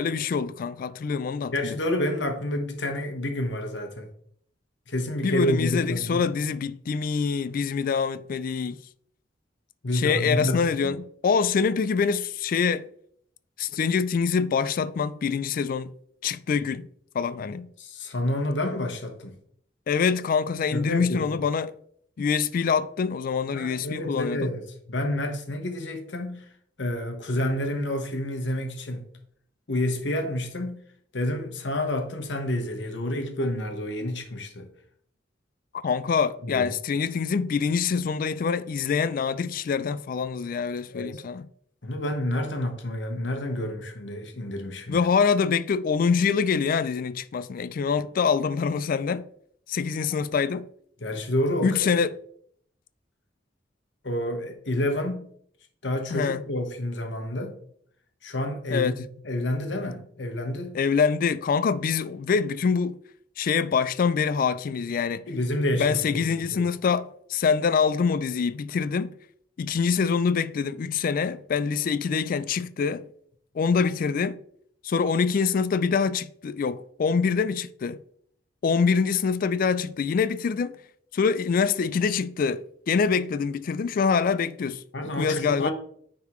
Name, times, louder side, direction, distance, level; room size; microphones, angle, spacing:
voice 1, 0.0-1.8 5.2-8.8 9.9-12.9 13.6-15.9 16.2-16.9 17.1-17.7 19.9-21.7 22.2-24.5 35.7-41.5 44.9-49.3 49.7-50.7 51.6-52.1 56.1-56.4 58.7-59.0 60.7-63.0 63.4-65.3 65.7-69.1 69.6-73.1 73.5-74.4 74.8-78.0 78.6-80.8 81.1-84.8 85.2-85.7, left 5 dB, 50° left, 0.3 m, -25 dB
voice 2, 1.5-4.1 4.9-6.2 9.8-11.0 17.8-19.3 20.7-21.2 23.5-26.4 26.8-29.1 29.7-30.8 31.1-34.7 36.4-36.7 40.9-41.2 41.8-45.1 51.0-51.9 54.0-55.3 55.8-57.6 58.2-58.9 59.2-60.8 65.3-66.7 84.9-85.7, left 1 dB, 70° left, 1.1 m, -29 dB
9.4 x 3.7 x 3.0 m
head